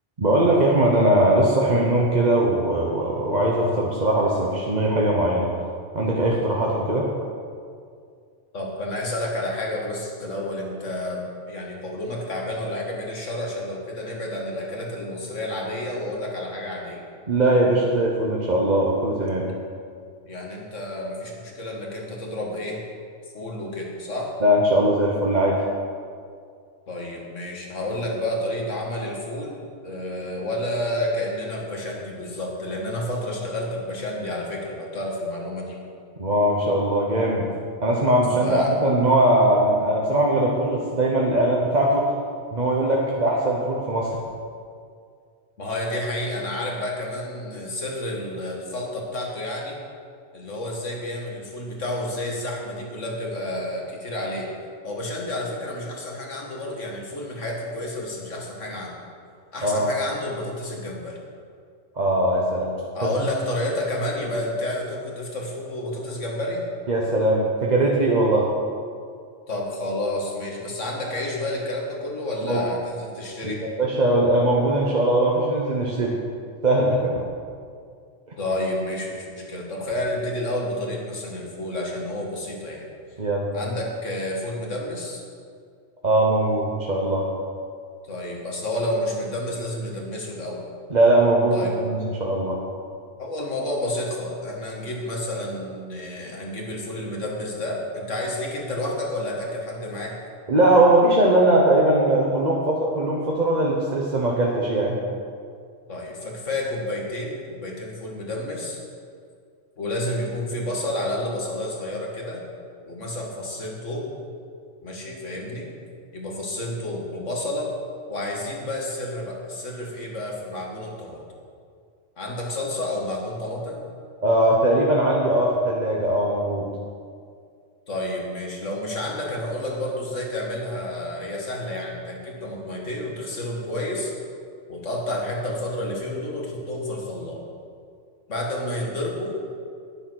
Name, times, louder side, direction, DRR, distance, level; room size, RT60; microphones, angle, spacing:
voice 1, 0.2-5.5 5.9-7.1 17.3-19.5 24.4-25.6 36.2-37.5 37.8-42.1 42.5-44.2 59.6-59.9 61.9-62.7 63.0-63.1 66.9-68.5 72.5-72.6 73.4-76.2 76.6-77.2 83.2-83.5 86.0-87.3 90.9-92.6 100.5-105.0 124.2-126.7, right 1 dB, 40° right, -3 dB, 1.2 m, -20 dB
voice 2, 8.5-17.0 20.3-22.8 23.3-24.3 26.9-35.8 38.4-38.7 45.6-49.8 50.3-54.5 54.8-59.0 59.5-61.2 62.9-66.6 69.5-73.7 78.4-82.9 83.5-85.2 88.0-90.6 91.5-91.8 93.2-100.2 105.9-108.8 109.8-112.4 112.8-114.2 114.8-115.7 116.1-117.7 118.1-121.2 122.2-123.9 127.9-134.1 134.7-137.5 138.3-139.4, left 1 dB, 85° left, -1 dB, 2.3 m, -30 dB
10.5 x 10.0 x 6.3 m, 2.2 s
omnidirectional pair, 1.2 m